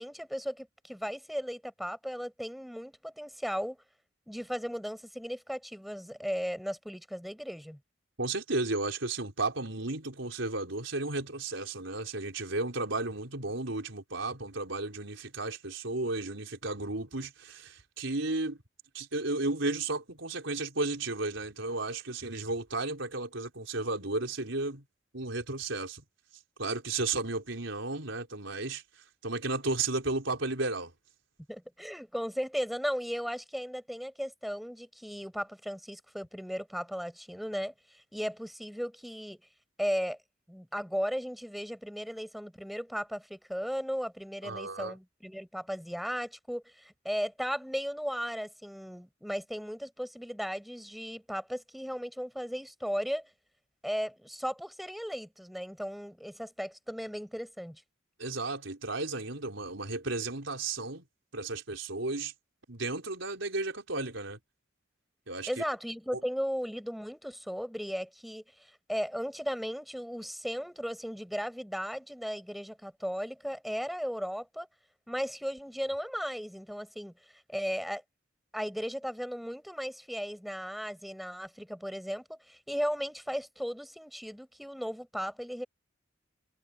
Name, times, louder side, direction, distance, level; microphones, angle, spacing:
voice 1, 0.0-3.8 4.3-7.8 31.5-37.7 38.1-39.4 39.8-40.2 40.5-53.3 53.8-57.8 65.5-74.7 75.1-77.1 77.5-78.0 78.5-85.7, equal, ahead, 6.3 m, -36 dB
voice 2, 8.2-18.6 18.9-24.8 25.1-26.0 26.6-28.8 29.2-30.9 44.4-44.9 58.2-61.0 61.3-62.3 62.7-64.4 65.3-65.5, right 2 dB, 85° right, 4.4 m, -33 dB
head